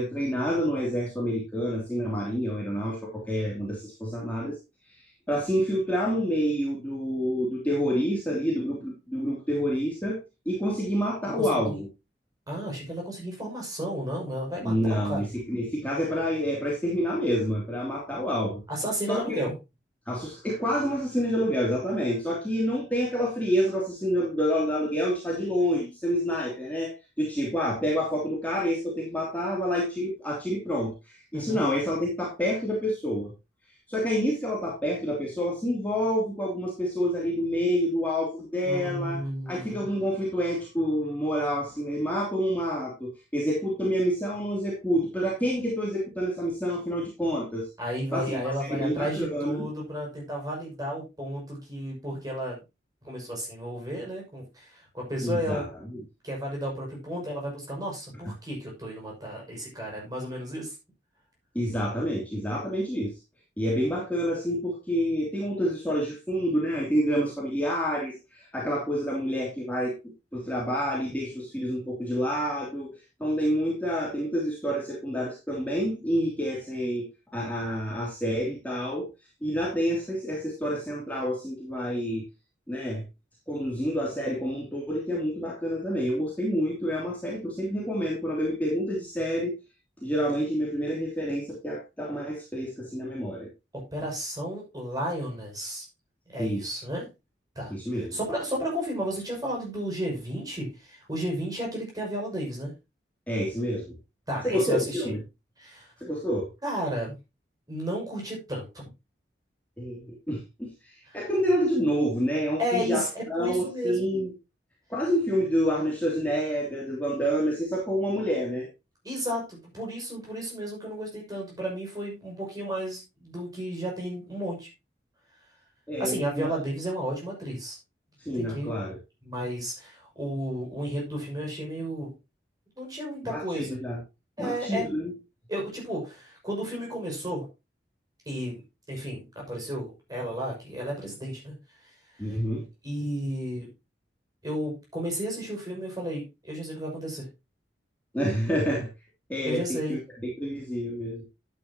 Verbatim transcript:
treinada no exército americano, assim, na marinha ou aeronáutica, ou qualquer uma dessas forças armadas, para se infiltrar no meio do, do terrorista ali, do grupo, do grupo terrorista, e conseguir matar o alvo. Ah, achei que ela vai conseguir informação, não? Ela vai matar não, o cara. Nesse, nesse caso é para é para exterminar mesmo, é para matar o alvo. Assassino de aluguel. É quase um assassino de aluguel, exatamente. Só que não tem aquela frieza do assassino de aluguel de estar de longe, de ser um sniper, né? De tipo, ah, pego a foto do cara, esse que eu tenho que matar, vai lá e tiro, atira e pronto. Isso não, esse ela tem que estar perto da pessoa. Só que aí, nisso que ela está perto da pessoa, ela se envolve com algumas pessoas ali do meio, do alvo dela, hum. aí fica algum conflito ético, moral, assim, né? Mato ou não mato? Executo a minha missão ou não executo? Para quem que eu estou executando essa missão, afinal de contas? Aí vai, assim, ela vai atrás de tudo para tentar validar o ponto que, porque ela começou a se envolver, né, com, com a pessoa, ela quer validar o próprio ponto, ela vai buscar, nossa, por que que eu estou indo matar esse cara? É mais ou menos isso? Exatamente, exatamente isso. E é bem bacana, assim, porque tem outras histórias de fundo, né? Tem dramas familiares, aquela coisa da mulher que vai pro trabalho e deixa os filhos um pouco de lado. Então tem, muita, tem muitas histórias secundárias que também enriquecem a, a, a série e tal. E lá tem essa, essa história central, assim, que vai, né, conduzindo a série como um todo, e que é muito bacana também. Eu gostei muito, é uma série que eu sempre recomendo. Quando alguém me pergunta de série, geralmente minha primeira referência, porque ela tá mais fresca assim na memória. Operação Lioness. É isso, né? Tá. Isso mesmo. Só pra, só pra confirmar, você tinha falado do G vinte. O G vinte é aquele que tem a Viola Davis, né? É, isso mesmo. Tá, você, você assistiu. Você gostou? Cara, não curti tanto. É porque não tem nada de novo, né? É um é filme de ação, é assim, mesmo. Quase um filme do Arnold Schwarzenegger, do Van Damme, assim, só com uma mulher, né? Exato, por isso, por isso mesmo que eu não gostei tanto. Pra mim foi um pouquinho mais do que já tem um monte. É, assim, a Viola Davis é uma ótima atriz. Sim, não, que... claro. Mas o, o enredo do filme eu achei meio... Não tinha muita Batido, coisa. Tá? É, Batido, é, eu, tipo, quando o filme começou e, enfim, apareceu ela lá, que ela é presidente, né? Uhum. E eu comecei a assistir o filme e eu falei, eu já sei o que vai acontecer. É, eu já sei. É bem previsível mesmo.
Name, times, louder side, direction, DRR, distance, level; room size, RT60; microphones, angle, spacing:
voice 1, 0.0-4.6 4.9-10.2 10.4-11.9 14.6-18.6 19.1-19.4 20.1-33.3 33.9-47.7 48.1-49.7 55.2-55.6 55.9-56.0 61.5-63.1 63.6-72.9 73.2-79.1 79.4-82.2 82.7-83.0 83.5-89.6 90.0-93.5 96.4-96.7 97.7-98.2 103.3-104.0 104.4-105.2 106.0-106.5 109.8-114.3 114.9-118.7 125.9-126.5 128.2-129.0 133.3-134.0 134.4-135.1 142.2-142.7 148.1-148.9 149.3-151.2, equal, 10° left, -4 dB, 2.9 m, -28 dB
voice 2, 11.4-11.8 12.5-15.2 18.7-19.5 31.3-31.6 38.6-39.9 47.8-52.6 53.0-55.7 56.2-60.7 93.9-95.9 96.3-97.1 97.5-97.7 98.1-102.7 104.3-105.0 105.6-105.9 106.6-107.1 107.7-108.7 111.1-111.2 112.6-114.1 119.0-124.7 126.0-127.8 128.3-128.7 129.2-132.1 132.8-133.8 134.4-134.9 135.5-137.5 138.2-138.6 138.9-141.6 142.2-142.3 142.8-143.7 144.4-147.2 149.4-150.0, equal, 20° right, -2 dB, 6.4 m, -33 dB
11.5 x 9.4 x 2.9 m, 0.24 s
head